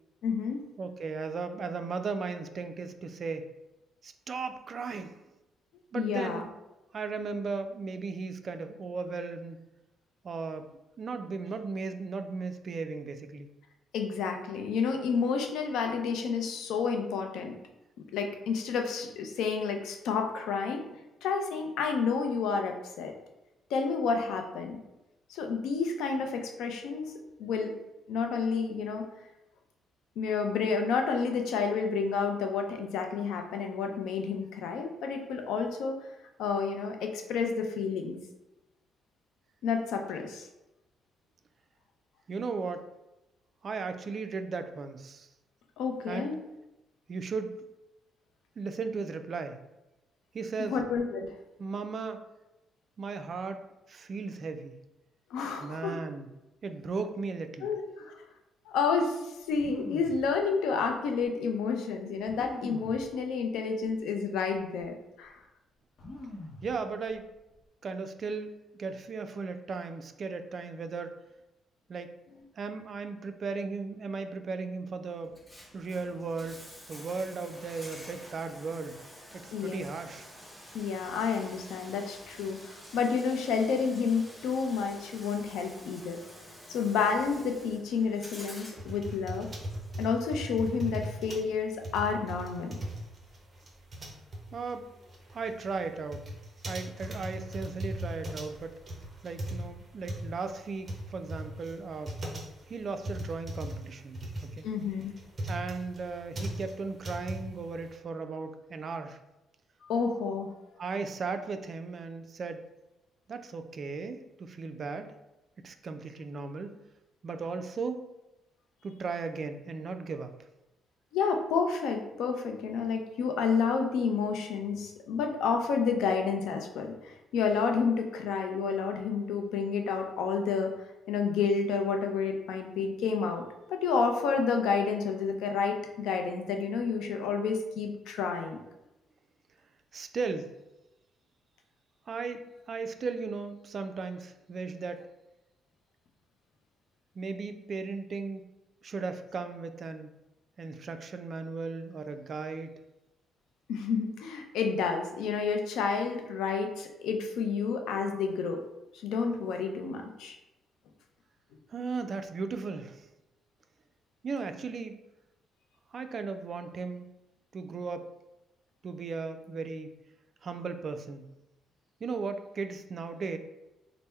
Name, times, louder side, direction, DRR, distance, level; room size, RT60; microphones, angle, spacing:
voice 1, 0.2-0.6 6.0-6.4 13.9-17.6 18.1-20.9 21.2-23.1 23.7-24.8 25.3-27.1 27.4-27.7 28.1-29.0 30.2-36.0 36.4-38.2 39.6-40.5 45.8-46.4 50.7-51.3 55.3-56.0 57.6-58.1 58.7-65.3 79.5-79.8 80.7-86.2 86.7-89.5 90.0-92.8 104.6-105.1 109.8-110.5 121.1-130.7 131.1-133.4 133.7-138.6 153.7-158.6 159.0-160.4, left 5 dB, 85° left, 4 dB, 0.5 m, -30 dB
voice 2, 0.8-3.5 4.0-5.2 5.9-6.5 6.9-9.6 10.2-10.7 11.0-13.5 42.3-42.9 43.6-45.3 46.1-46.3 47.1-47.5 48.6-49.6 50.3-50.7 51.6-52.2 53.0-53.6 53.9-54.8 55.6-56.3 56.6-57.7 66.6-67.3 67.8-71.2 71.9-72.1 72.6-75.4 75.7-76.6 76.9-79.0 79.3-80.3 94.5-94.9 95.3-96.3 96.7-98.8 99.2-102.2 102.7-104.7 105.5-109.2 110.8-112.6 113.3-115.1 115.6-116.7 117.2-118.0 118.8-120.3 139.9-140.5 142.1-145.1 147.2-148.4 148.8-150.2 150.6-152.7 161.7-163.1 164.2-165.0 165.9-167.1 167.5-168.1 168.8-170.0 170.4-171.3 172.0-173.4, right 4 dB, 50° right, 8 dB, 0.3 m, -36 dB
sound 1, 59.6-60.3 61.2-61.3 62.3-63.0 63.8-64.0 64.3-64.8 66.0-66.7 67.1-67.6, left 2 dB, 50° left, 0.7 m, -44 dB
Bathtub (filling or washing), 75.2-91.2, equal, 5° left, 0.8 m, -50 dB
typing keyboard, 88.8-107.9, right 1 dB, 30° right, 0.8 m, -38 dB
3.4 x 2.0 x 4.2 m, 0.96 s
cardioid pair, 90°, 0 cm